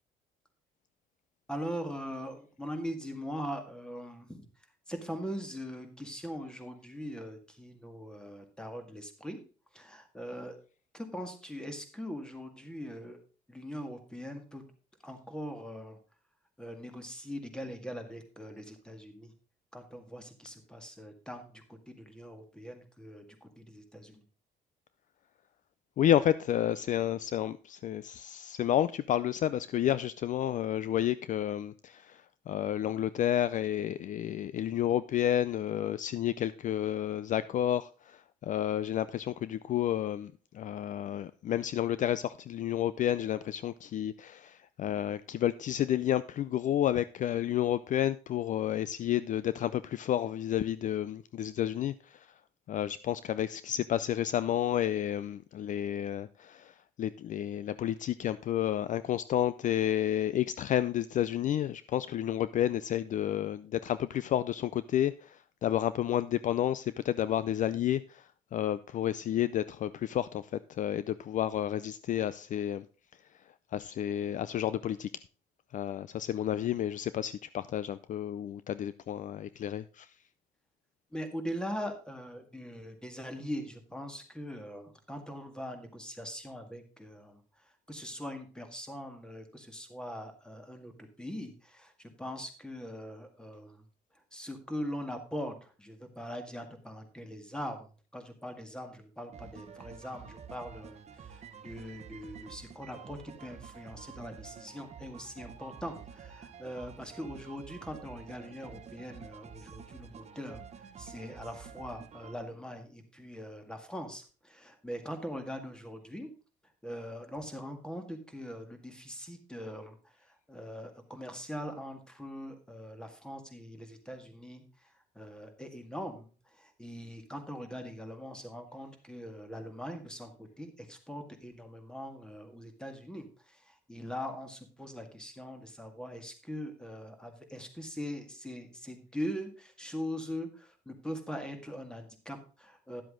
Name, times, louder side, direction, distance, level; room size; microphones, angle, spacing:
voice 1, 1.5-4.4 4.9-9.4 9.7-10.6 10.9-13.2 13.5-14.6 15.0-16.0 16.6-19.3 19.7-24.2 81.1-87.4 87.9-93.8 94.3-97.9 98.1-110.6 111.0-116.3 116.8-124.6 125.2-143.0, equal, 5° left, 1.9 m, -41 dB
voice 2, 26.0-52.3 52.7-72.8 73.7-75.1 75.7-80.1, left 11 dB, 50° left, 0.4 m, -31 dB
sound 1, 99.3-112.3, right 7 dB, 40° right, 1.0 m, -49 dB
11.0 x 7.6 x 3.8 m
cardioid pair, 110°, 17 cm